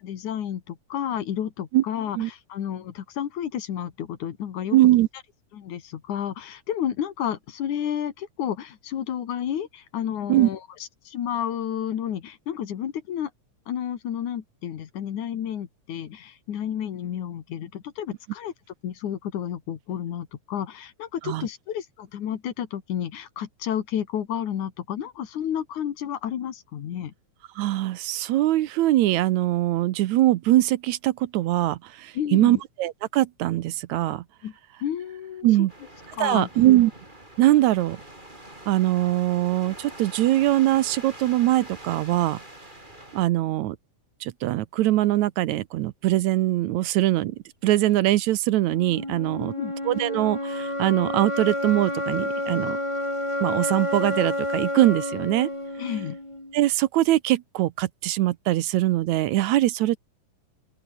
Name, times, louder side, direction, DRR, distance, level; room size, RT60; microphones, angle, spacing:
voice 1, 0.0-4.8 5.5-10.6 11.1-13.3 13.7-18.5 18.8-27.1 32.1-32.6 34.4-34.5 34.8-35.5 36.2-36.5 49.6-49.7 55.8-56.2, left 9 dB, 75° left, 3.2 m, -31 dB
voice 2, 4.7-5.1 10.3-10.5 21.2-21.5 27.6-34.2 35.4-35.7 36.2-36.9 37.4-38.0 38.7-42.4 43.1-43.8 44.2-47.4 47.6-49.5 49.9-52.8 53.4-55.5 56.5-60.0, right 15 dB, 75° right, 2.0 m, -22 dB
sound 1, 35.7-43.3, right 1 dB, 15° right, 6.2 m, -44 dB
sound 2, 48.7-56.6, left 1 dB, 10° left, 4.7 m, -30 dB
open air
omnidirectional pair, 3.5 m